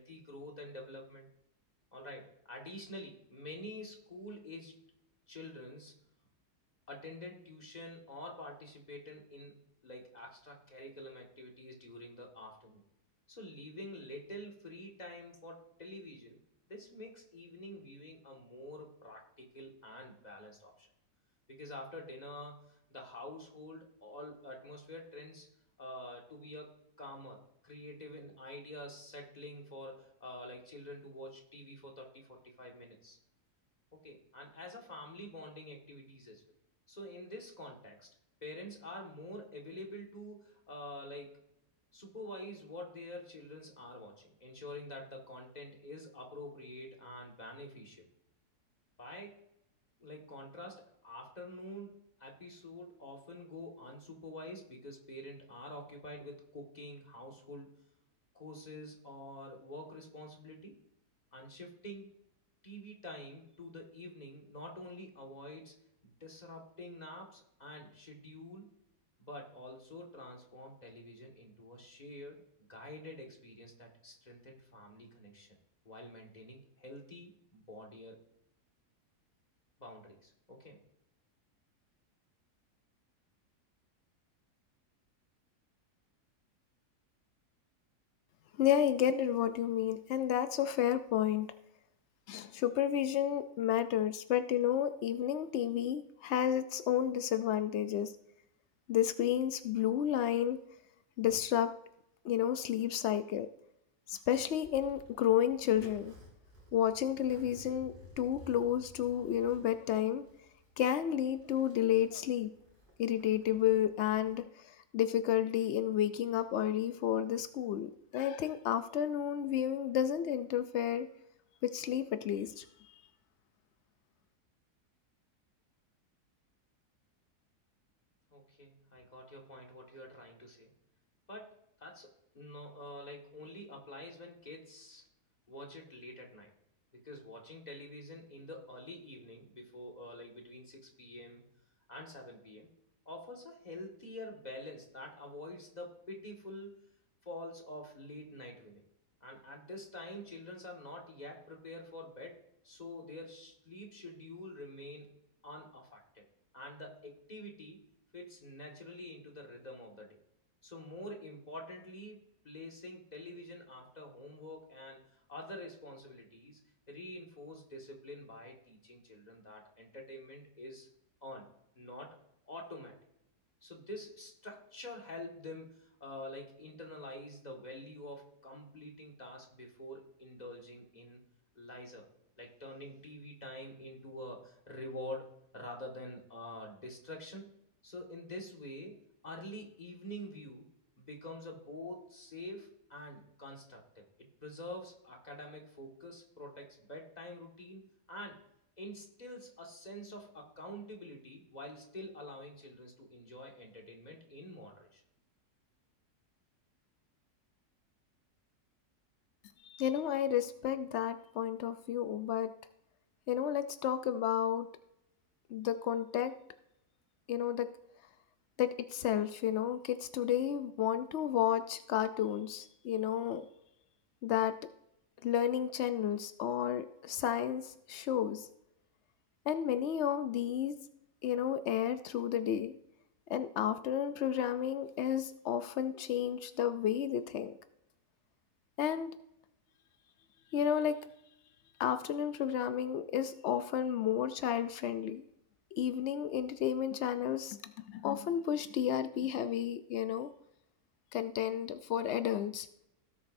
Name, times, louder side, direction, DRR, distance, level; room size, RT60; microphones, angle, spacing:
voice 1, 0.0-1.3 1.9-4.8 5.3-6.0 6.9-12.8 13.3-16.4 16.7-20.9 21.5-25.5 25.8-33.2 33.9-36.4 36.9-38.1 38.4-41.4 41.9-48.1 49.0-49.3 50.0-57.7 58.3-60.7 61.3-62.1 62.6-65.7 66.0-68.7 69.2-72.4 72.7-75.6 75.9-78.2 79.8-80.8 128.3-130.7 131.3-135.1 135.5-136.5 136.9-141.5 141.9-142.7 143.1-146.8 147.2-148.8 149.2-152.4 152.6-155.2 155.4-156.2 156.5-157.8 158.1-160.2 160.6-166.6 166.9-170.9 171.2-171.5 171.7-172.2 172.5-173.0 173.6-181.2 181.6-182.1 182.4-185.3 185.5-187.5 187.8-190.7 191.0-198.4 198.8-205.0, left 1 dB, 25° left, 0 dB, 1.8 m, -47 dB
voice 2, 88.6-91.5 92.3-98.1 98.9-100.6 101.2-101.7 102.2-103.5 104.1-106.1 106.7-110.2 110.8-112.5 113.0-121.1 121.6-123.0 209.6-212.5 213.3-214.7 215.5-216.3 217.3-217.7 218.6-223.5 224.2-224.5 225.2-228.5 229.5-230.8 231.2-232.7 233.3-237.5 238.8-239.1 240.5-241.0 241.8-245.2 245.7-247.6 247.9-250.3 251.1-252.7, left 10 dB, 80° left, 11 dB, 0.6 m, -31 dB
Zipper (clothing), 104.3-114.4, left 1 dB, 70° right, 3.6 m, -57 dB
17.0 x 7.2 x 2.6 m, 0.80 s
omnidirectional pair, 1.7 m